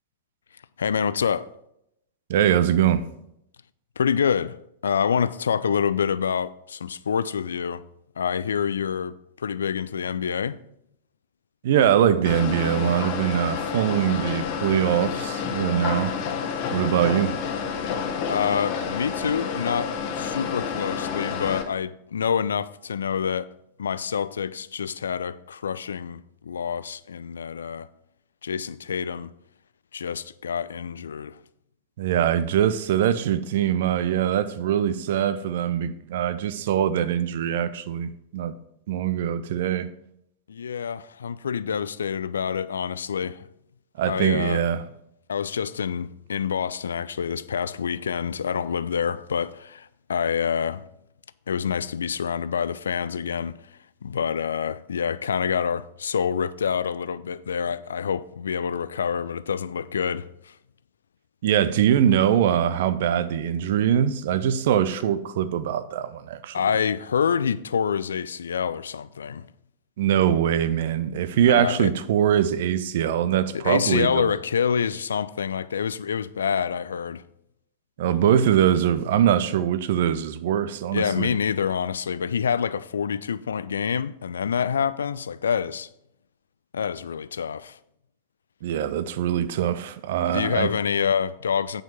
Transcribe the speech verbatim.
Hey man, what's up? Hey, how's it going? Pretty good. Uh, I wanted to talk a little bit about some sports with you. I hear you're pretty big into the N B A. Yeah, I like the N B A a lot. I've been uh, following the playoffs right now. What about you? Uh, me too, not super closely, but I know enough to know that my Celtics just had a crushing loss in that uh, Jason Tatum just got injured. Yeah, I just so that's your team. Uh, yeah, that's really sad for them. Be- I just saw that injury actually not long ago today. Yeah, I'm pretty devastated about it, honestly. I I think uh, yeah, I was just in in Boston actually this past weekend. I don't live there, but I uh it was nice to be surrounded by the fans again. But uh yeah, kind of got our soul ripped out a little bit there. I, I hope we'll be able to recover, but it doesn't look good. yeah. Do you know uh, how bad the injury is? I just saw a short clip about that one actually. I heard he tore his A C L or something. No way, man. If he Uh actually tore his A C L, that's probably A C L or the Achilles or something like that. It was it was bad, I heard. uh, both of those are. I'm not sure which of those is worse, Yeah, me honestly. neither, honestly. But he had like a forty-two point game, and then that happens. Like that is that is really tough. Yeah, that's really tough. Do you Uh, have I any uh, dogs in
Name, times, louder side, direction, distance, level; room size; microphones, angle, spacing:
voice 1, 0.8-1.5 4.0-4.6 4.8-7.8 8.2-10.6 18.3-23.5 23.8-27.9 28.4-29.3 29.9-31.4 40.5-43.5 44.0-44.6 45.3-50.9 51.5-60.6 66.5-69.5 71.5-71.9 73.5-77.2 80.9-85.9 86.7-87.8 90.3-91.8, left 7 dB, 70° left, 0.3 m, -27 dB
voice 2, 2.3-3.1 11.6-16.1 16.7-17.3 32.0-38.5 38.9-39.9 44.0-44.8 61.4-66.6 70.0-74.2 78.0-81.3 88.6-90.7, right 10 dB, 55° right, 0.6 m, -22 dB
sound 1, 12.2-21.6, left 6 dB, 45° left, 1.1 m, -29 dB
8.9 x 5.3 x 5.8 m
figure-of-eight pair, 90°, 0 cm